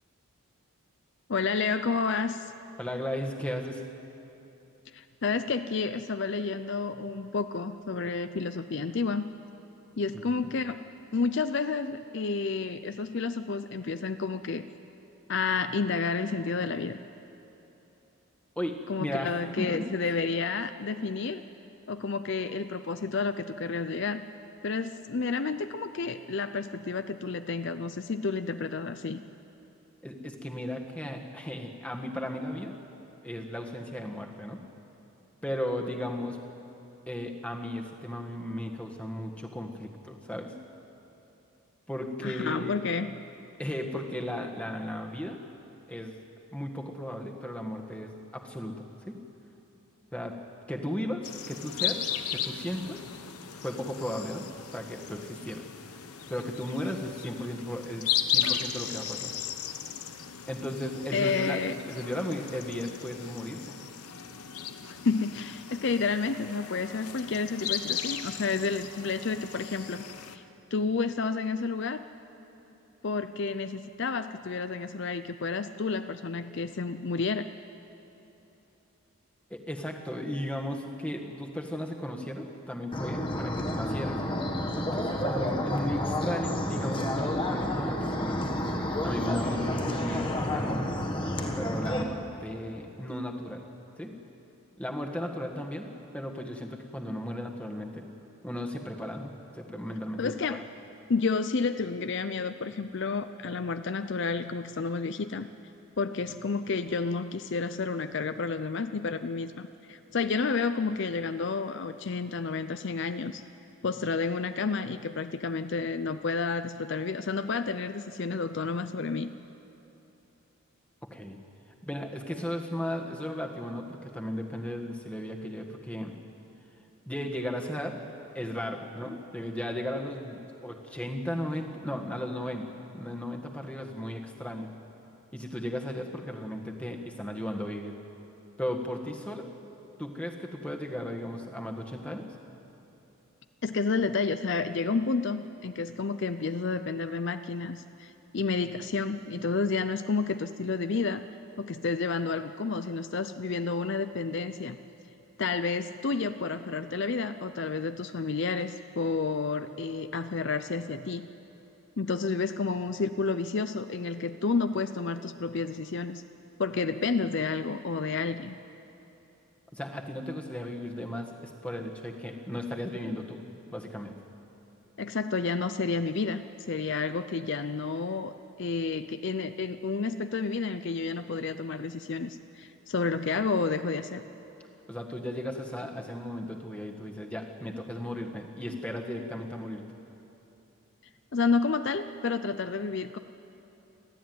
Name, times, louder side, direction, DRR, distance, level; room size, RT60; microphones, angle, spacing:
voice 1, 1.3-2.5 4.9-9.3 10.0-10.9 11.1-14.7 15.3-17.0 18.9-21.4 21.9-24.3 24.6-29.2 42.2-43.1 61.1-61.8 64.8-70.4 70.7-72.0 73.0-77.5 100.2-100.6 101.1-105.5 106.0-113.4 113.8-119.3 143.6-151.3 151.6-154.8 155.4-161.3 162.0-166.2 166.6-168.6 175.0-176.4 176.7-184.2 191.3-193.2, left 4 dB, 55° left, 11 dB, 0.5 m, -30 dB
voice 2, 2.8-3.8 10.1-10.5 18.6-20.1 30.0-32.7 33.2-34.6 35.4-36.4 37.1-40.5 41.9-42.8 43.6-45.4 45.9-46.1 46.5-48.8 49.1-49.2 50.1-50.4 50.7-52.0 52.3-53.0 53.6-54.4 54.7-55.7 56.3-59.3 60.5-61.6 61.8-63.8 79.5-84.2 84.7-88.4 89.0-91.0 91.6-93.6 94.0-94.1 94.8-98.0 98.4-100.3 121.1-121.4 121.8-126.1 127.0-128.0 128.3-132.7 132.9-134.7 135.3-138.0 138.6-139.5 140.0-142.2 169.7-173.4 173.7-174.1 184.9-189.8, left 1 dB, 5° left, 2 dB, 1.5 m, -35 dB
sound 1, 51.2-70.4, left 9 dB, 90° left, 1.1 m, -36 dB
sound 2, 82.9-92.0, left 1 dB, 20° left, 1.5 m, -30 dB
29.5 x 12.5 x 9.4 m, 3.0 s
head